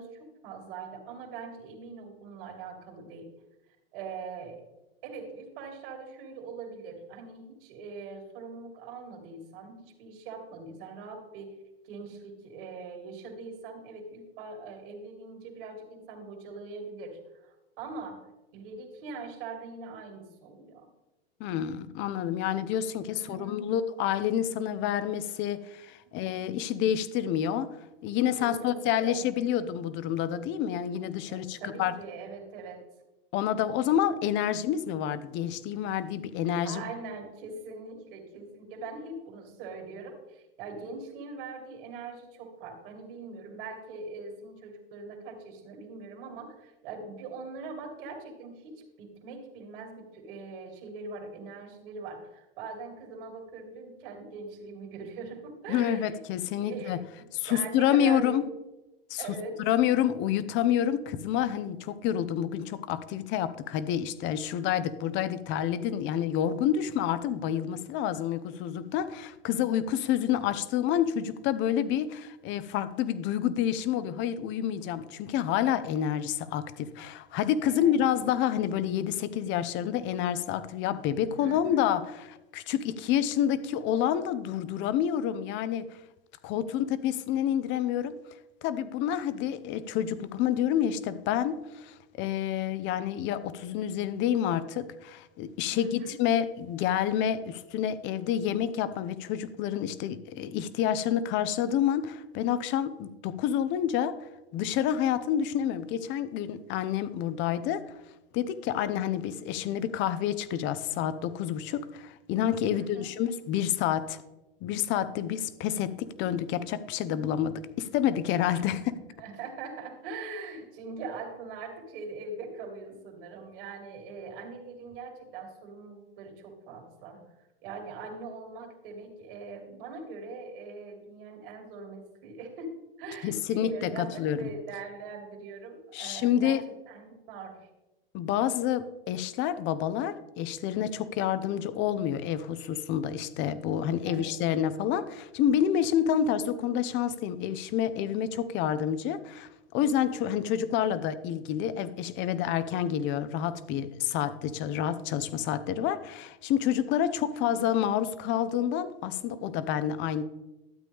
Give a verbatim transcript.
çok fazlaydı ama bence emin ol bununla alakalı değil. Eee, evet, ilk başlarda şöyle olabilir. Hani hiç eee, sorumluluk almadıysan, hiçbir iş yapmadıysan, rahat bir gençlik eee, yaşadıysan, evet ilk ba- eee, evlenince birazcık insan bocalayabilir. Ama ileriki yaşlarda yine aynısı oluyor. Hımm, anladım. Yani diyorsun ki Hı hı. sorumluluk ailenin sana vermesi, eee, işi değiştirmiyor. Yine sen Kesinlikle. sosyalleşebiliyordun bu durumda da, değil mi? Yani yine dışarı çıkıp Tabii ki, art evet evet. ona da o zaman enerjimiz mi vardı? Gençliğin verdiği bir enerji. Aynen, kesinlikle kesinlikle ben hep bunu söylüyorum. Ya gençliğin verdiği enerji çok farklı. Hani bilmiyorum belki e, senin çocuklarında kaç yaşında bilmiyorum ama ya bir onlara bak gerçekten hiç bitmek bilmez bir tü- e, şeyleri var, enerjileri var. Bazen kızıma bakıyorum diyorum ki kendi gençliğimi görüyorum. Evet, kesinlikle. Yani ne kadar Susturamıyorum. evet. Susturamıyorum, uyutamıyorum. Kızıma hani çok yoruldum bugün çok aktivite yaptık. Hadi işte şuradaydık, buradaydık, terledin. Yani yorgun düşme artık bayılması lazım uykusuzluktan. Kıza uyku sözünü açtığım an çocukta böyle bir e, farklı bir duygu değişimi oluyor. Hayır uyumayacağım. Çünkü hala enerjisi aktif. Hadi kızım biraz daha hani böyle yedi sekiz yaşlarında enerjisi aktif. Ya bebek Hı olan hı. da küçük iki yaşındaki olan da durduramıyorum. Yani koltuğun tepesinden indiremiyorum. Tabii buna hadi e, çocukluk ama diyorum ya işte ben e, yani ya otuzun üzerindeyim artık. E, İşe Hı hı. gitme, gelme, üstüne evde yemek yapma ve çocukların işte e, ihtiyaçlarını karşıladığım an ben akşam dokuz olunca dışarı hayatını düşünemiyorum. Geçen gün annem buradaydı. Dedik ki anne hani biz eşimle bir kahveye çıkacağız saat dokuz buçuk. İnan ki Hı evi hı. dönüşümüz bir saat. Bir saatte biz pes ettik döndük. Yapacak bir şey de bulamadık. İstemedik herhalde. Çünkü aklın artık şeyde evde kalıyor sanırım. Yani e, annelerin gerçekten sorumlulukları çok fazla. Yani anne olmak demek e, bana göre e, dünyanın en zor mesleği. Bilmiyorum Kesinlikle ben katılıyorum. öyle değerlendiriyorum. E, Şimdi gerçekten zor. bazı eşler, babalar eşlerine çok yardımcı olmuyor ev hususunda işte bu hani ev Evet. işlerine falan. Şimdi benim eşim tam tersi o konuda şanslıyım. Eşime, evime çok yardımcı. O yüzden ço- hani çocuklarla da ilgili ev, eş- eve de erken geliyor. Rahat bir saatte çalış, rahat çalışma saatleri var. Şimdi çocuklara çok fazla maruz kaldığından aslında o da benimle aynı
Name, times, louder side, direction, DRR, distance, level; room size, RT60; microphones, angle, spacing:
voice 1, 0.0-3.3 3.9-4.6 5.0-11.6 11.8-18.2 18.5-20.9 23.1-23.6 26.1-26.2 28.4-29.3 31.2-32.8 36.6-56.2 56.5-58.5 59.2-59.6 77.7-78.0 81.4-81.8 95.7-96.2 112.7-113.2 118.6-118.9 119.2-127.2 127.6-137.7 144.0-144.4, right 4 dB, 60° right, 3 dB, 2.6 m, -42 dB
voice 2, 21.4-27.7 28.0-31.9 33.3-36.8 55.7-57.0 57.3-58.4 59.1-59.2 59.6-85.8 86.4-88.1 88.6-104.2 104.5-107.8 108.3-114.2 114.6-118.8 133.2-134.5 135.9-136.6 138.1-160.2, left 10 dB, 40° left, 14 dB, 0.8 m, -28 dB
12.5 x 8.4 x 3.6 m, 1.0 s
hypercardioid pair, 120°, 30 cm